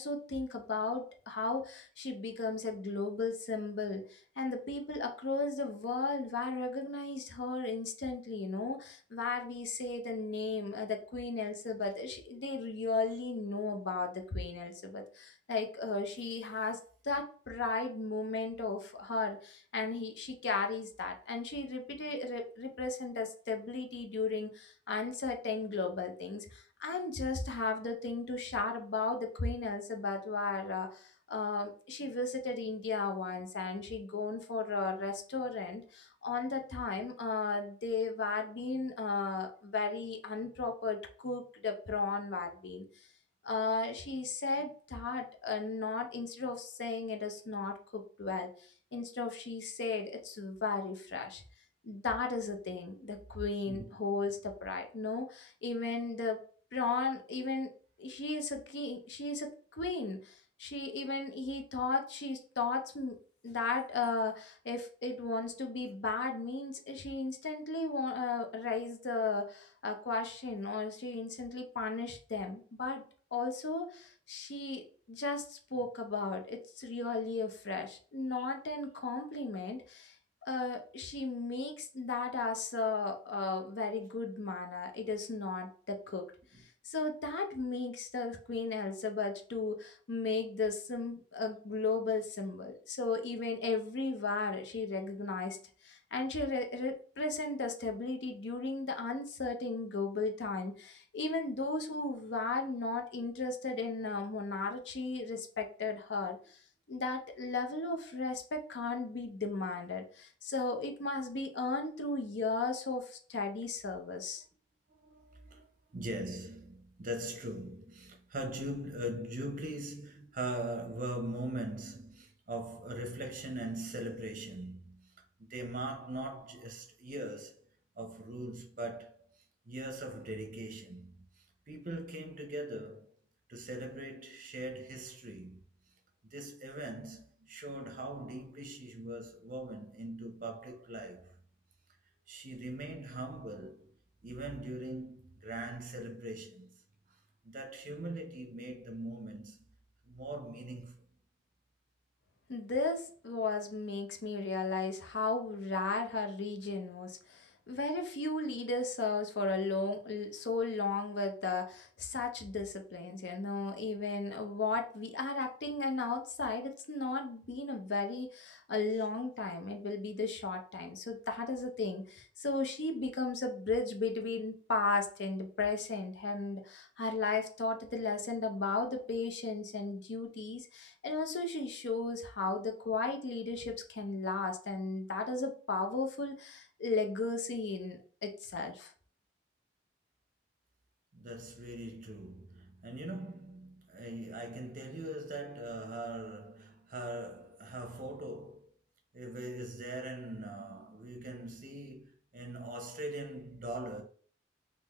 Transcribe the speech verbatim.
also think about how she becomes a global symbol, and the people across the world were recognized her instantly, you know, where we say the name, uh, the Queen Elizabeth, she, they really know about the Queen Elizabeth. Like uh, she has that pride moment of her, and he, she carries that, and she repeated re- represent a stability during uncertain global things. And just have the thing to share about the Queen Elizabeth, where uh, uh, she visited India once, and she gone for a restaurant. On the time, uh, they were being uh, very unproper cooked prawn were being. Uh, she said that uh, not, instead of saying it is not cooked well, instead of she said it's very fresh. That is the thing. The queen holds the pride. No, even the prawn, even she is a king. She is a queen. She even he thought she thought that uh, if it wants to be bad means she instantly wa- uh, raise the uh, question, or she instantly punish them. But also she just spoke about it's really a fresh, not an compliment. Uh, she makes that as a, a very good manner. It is not the cooked. So that makes the Queen Elizabeth to make the sim- a global symbol. So even everywhere she recognized, and she re- represent the stability during the uncertain global time. Even those who were not interested in uh, monarchy respected her. That level of respect can't be demanded, so it must be earned through years of steady service. Yes, that's true. Her ju- uh, jubilees her, were moments of reflection and celebration. They mark not just years of rules but years of dedication. People came together to celebrate shared history. These events showed how deeply she was woven into public life. She remained humble even during grand celebrations. That humility made the moments more meaningful. This was makes me realize how rare her region was. Very few leaders serves for a long, so long with uh, such disciplines. You know, even what we are acting and outside, it's not been a very a long time. It will be the short time. So that is the thing. So she becomes a bridge between past and present, and her life taught the lesson about the patience and duties, and also she shows how the quiet leaderships can last, and that is a powerful legacy in itself. That's really true. And you know, I, I can tell you is that uh, her her her photo if it is there, and uh, we can see in Australian dollar.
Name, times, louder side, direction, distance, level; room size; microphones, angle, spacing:
voice 1, 0.0-16.8 17.0-42.8 43.4-51.4 51.8-56.4 56.7-57.7 58.0-59.5 59.8-63.2 63.4-73.0 73.3-80.1 80.4-86.3 86.8-95.6 95.8-106.6 106.9-114.4 152.5-188.9, left 3 dB, 80° left, 0.6 m, -35 dB
voice 2, 114.9-125.1 125.4-127.7 127.9-129.2 129.7-131.3 131.7-133.1 133.5-135.6 136.2-141.3 142.3-143.9 144.2-146.8 147.4-149.7 150.1-151.0 191.1-198.7 199.1-204.0, right 1 dB, 50° right, 0.8 m, -41 dB
3.7 x 2.6 x 3.0 m
head